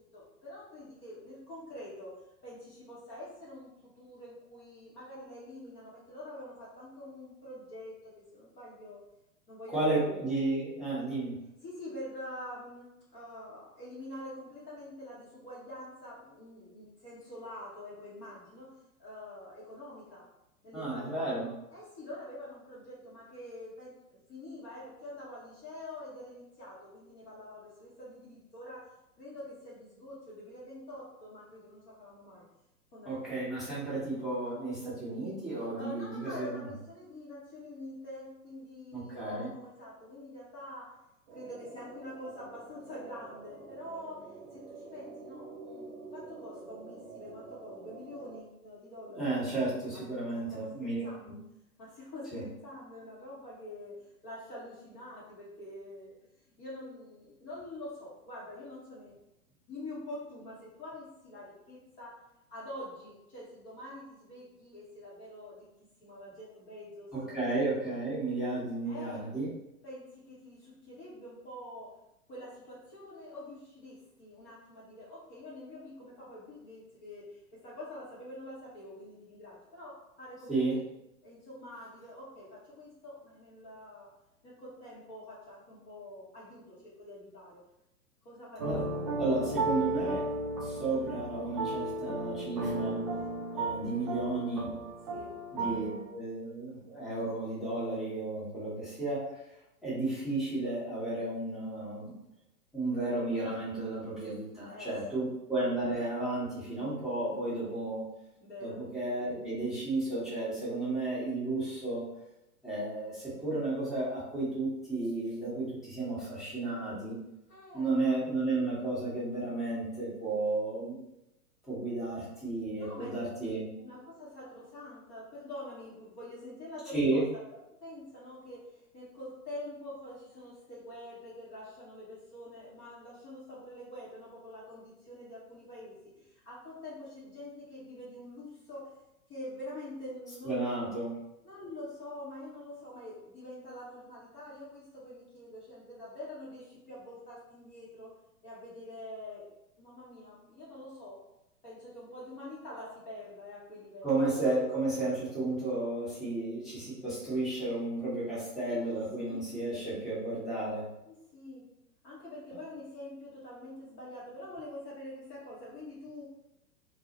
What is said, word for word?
Però tu vedi che nel concreto pensi ci possa essere un futuro in cui magari la eliminano, perché loro avevano fatto anche un progetto che se non sbaglio, non voglio Quale dire... di... Ah, dimmi. Sì, sì, per um, uh, eliminare completamente la disuguaglianza in, in senso lato, ecco, immagino, uh, economica. Ah, è vero. Eh sì, loro avevano un progetto, ma che pe- finiva, eh, perché io andavo al liceo ed era iniziato, quindi ne parlava la professoressa di diritto, ora credo che sia di sgoccio duemilaventotto, ma credo non ce la faranno mai. Ok, ma sempre tipo negli Stati Uniti o di, no, no, di no, è una questione di Nazioni Unite, quindi okay. no, esatto, quindi in realtà credo che sia anche una cosa abbastanza grande, però se tu ci pensi, no? Quanto costa un missile? Quanto costa? due milioni di dollari? Eh, certo, sicuramente. Mi... Ma stiamo sì. scherzando, è una roba che lascia allucinati, perché io non, non lo so, guarda, io non so neanche, dimmi un po' tu, ma se tu avessi la ricchezza ad oggi, cioè se domani ti svegli e sei davvero ricchissimo alla Jeff Bezos, ok, ok, miliardi di miliardi, eh, pensi che ti risucchierebbe un po' quella situazione o riusciresti un attimo a dire ok, io nel mio piccolo, come fa poi Bill Gates, che questa cosa la sapevo e non la sapevo, quindi ti ringrazio, però fare come sì. te, e insomma dire ok, faccio questo, ma nel, nel contempo faccio anche un po' aiuto, cerco di aiutare. Cosa faresti? Allora, secondo me sopra una certa cifra eh, di milioni sì. di eh, euro, di dollari o quello che sia, è difficile avere un, un vero miglioramento della propria vita. Cioè tu puoi andare avanti fino a un po', poi dopo, dopo che hai deciso, cioè secondo me il lusso, eh, seppure è una cosa a cui tutti, da cui tutti siamo affascinati, non è, non è una cosa che veramente può, può guidarti e no, può darti... una cosa sacrosanta, perdonami, voglio sentire la tua sì. risposta. Pensano che nel col tempo ci sono queste guerre che lasciano le persone, ma lasciando stare pure le guerre, no? Proprio la condizione di alcuni paesi. Al contempo c'è gente che vive di un lusso che veramente non, non lo so, ma io non lo so, ma diventa la normalità. Io questo poi mi chiedo, cioè davvero non riesci più a voltarti indietro e a vedere, mamma mia, io non lo so. Penso che un po' di umanità la si perda eh, a quei livelli. Come se, come se a un certo punto si, ci si costruisce un proprio castello da cui non si esce più a guardare. Eh sì, anche perché poi è un esempio totalmente sbagliato, però volevo sapere questa cosa, quindi tu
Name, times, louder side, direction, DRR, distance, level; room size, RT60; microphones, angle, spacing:
voice 1, 0.1-2.1 2.4-9.0 9.5-10.0 11.6-18.7 19.0-20.2 20.6-21.1 21.7-28.9 29.2-32.4 32.9-33.5 35.6-40.9 41.3-49.4 49.8-51.4 51.8-56.2 56.6-59.1 59.7-62.2 62.5-65.7 66.0-67.4 68.8-69.2 69.8-71.9 72.3-80.8 81.2-84.1 84.4-87.6 88.2-88.7 95.1-95.3 104.7-104.9 108.4-108.8 117.5-117.9 122.8-123.2 123.8-138.9 139.3-140.7 141.4-148.1 148.4-149.4 149.8-151.2 151.6-154.1 158.8-158.9 159.2-159.5 161.0-161.6 162.0-166.3, left 1 dB, 25° left, -8 dB, 0.9 m, -46 dB
voice 2, 9.7-11.4 20.7-21.5 33.1-36.6 38.9-39.5 49.1-51.0 52.3-52.4 67.1-69.5 80.5-80.7 88.6-88.9 89.2-90.3 90.6-93.0 93.5-94.7 95.5-99.2 99.8-102.1 102.7-108.0 108.6-112.0 112.6-117.1 117.7-121.0 121.7-123.7 126.9-127.2 140.4-141.1 154.0-160.8, right 2 dB, ahead, -10 dB, 1.0 m, -33 dB
sound 1, 41.3-48.4, right 4 dB, 60° right, 0.7 m, -48 dB
sound 2, 88.6-96.0, right 2 dB, 25° right, 0.3 m, -34 dB
2.7 x 2.3 x 3.9 m, 0.88 s
figure-of-eight pair, 105°, 47 cm